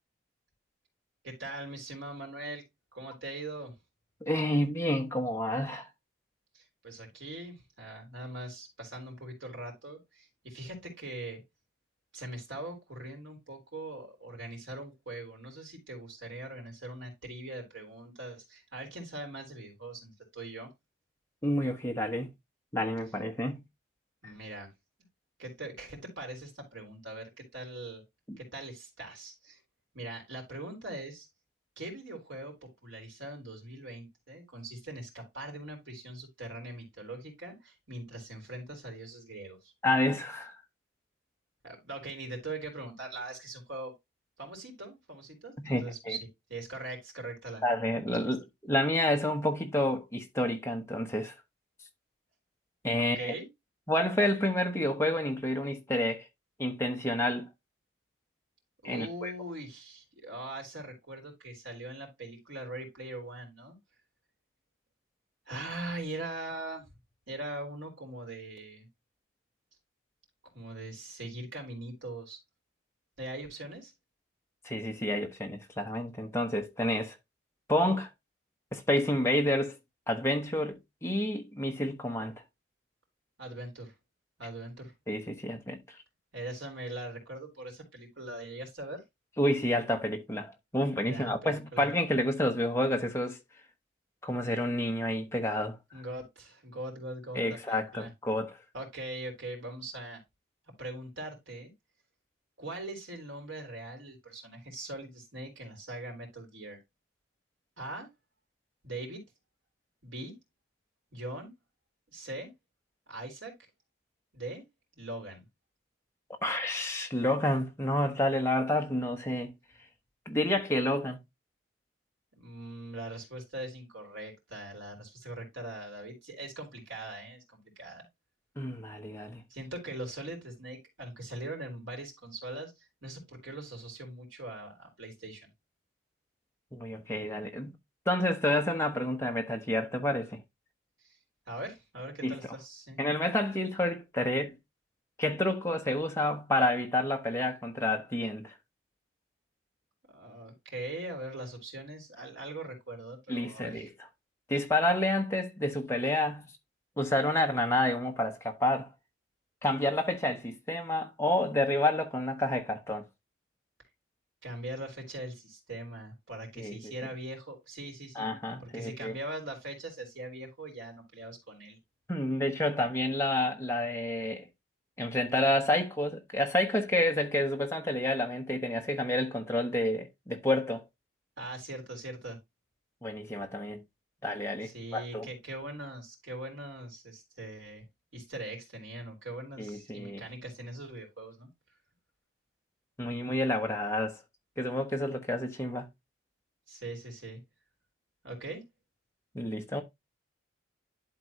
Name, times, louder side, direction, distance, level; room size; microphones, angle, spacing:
voice 1, 1.2-2.6 2.9-3.8 6.5-11.4 12.1-20.7 24.2-24.7 25.4-28.0 28.4-29.6 29.9-31.3 31.8-39.7 41.6-43.9 44.4-47.6 48.1-48.2 53.0-53.5 58.8-63.8 65.5-66.9 67.3-68.9 70.5-72.4 73.2-73.9 83.4-83.9 84.4-84.9 86.3-89.0 91.1-91.9 95.9-98.1 98.7-100.2 100.8-101.7 102.6-106.8 107.8-108.1 108.8-109.2 110.0-110.4 111.1-111.5 112.1-112.5 113.1-113.5 114.3-114.6 115.0-115.5 122.4-128.1 129.5-135.5 141.0-141.2 141.5-143.0 150.1-153.9 164.4-168.3 168.6-171.8 181.4-182.4 184.6-187.9 188.1-191.5 196.7-197.4 198.2-198.6, right 2 dB, 75° right, 3.6 m, -41 dB
voice 2, 4.2-5.9 21.4-22.3 22.7-23.6 28.3-28.4 39.8-40.5 45.6-46.2 47.6-51.3 52.8-53.3 53.9-56.3 56.6-57.5 58.8-59.3 74.6-77.2 77.7-78.1 78.7-79.8 80.1-82.4 85.1-85.8 89.4-93.4 94.2-95.8 97.3-98.6 116.4-119.5 120.3-121.2 128.6-129.4 136.7-137.7 138.1-140.4 142.2-142.3 143.0-144.6 145.2-148.5 153.3-153.9 154.5-156.5 157.0-158.9 159.6-163.0 166.6-166.9 168.1-169.1 172.1-174.4 175.0-180.8 183.0-183.8 184.2-185.3 189.6-190.2 193.0-194.2 194.6-195.9 199.3-199.8, left 1 dB, 15° left, 1.1 m, -29 dB
11.5 x 3.9 x 3.0 m
head